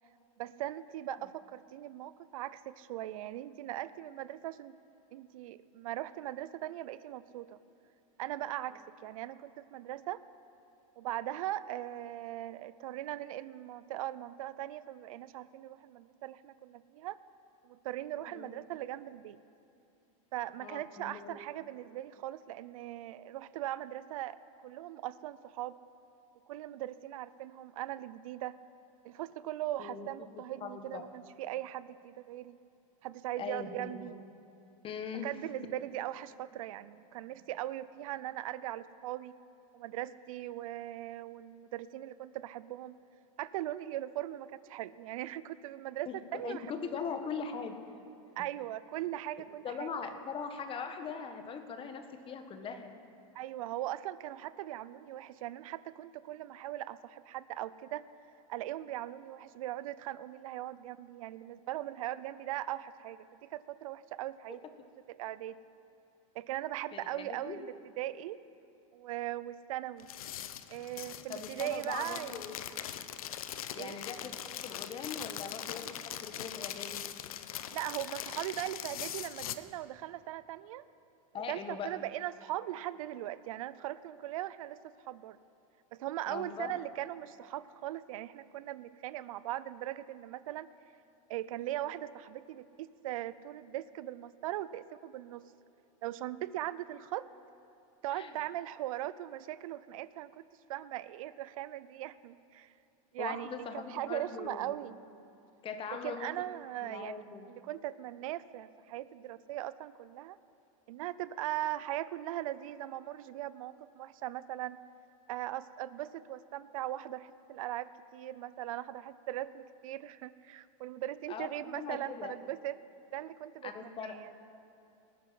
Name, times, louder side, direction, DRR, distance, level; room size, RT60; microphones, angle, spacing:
voice 1, 0.4-4.8 5.1-7.6 8.2-10.2 11.0-17.2 17.6-19.4 20.3-24.4 24.6-25.8 26.5-28.6 29.0-32.6 33.0-34.2 35.2-39.4 39.7-42.9 43.4-46.7 48.4-49.9 53.3-58.0 58.5-64.6 65.2-65.6 66.3-67.7 68.0-68.4 68.9-70.1 70.7-72.4 73.8-74.0 77.7-80.8 81.5-85.4 85.9-90.7 91.3-95.5 96.0-97.3 98.0-100.4 100.7-102.7 103.1-103.5 103.9-105.0 106.0-110.4 110.9-114.8 115.3-122.8 123.1-124.3, right 14 dB, 75° right, 16 dB, 0.5 m, -39 dB
voice 2, 18.3-18.6 20.6-21.4 29.8-30.1 30.6-31.1 33.4-34.1 34.8-35.3 46.1-47.8 49.6-52.9 66.9-67.6 71.3-72.6 73.7-77.0 81.3-81.9 86.3-86.7 98.1-98.3 103.2-104.7 105.6-106.3 106.8-107.5 121.3-122.3 123.6-124.2, left 6 dB, 30° left, 7 dB, 1.4 m, -41 dB
sound 1, 70.0-79.6, left 11 dB, 85° left, 0.7 m, -41 dB
19.5 x 9.4 x 5.7 m, 2.6 s
hypercardioid pair, 115°, 18 cm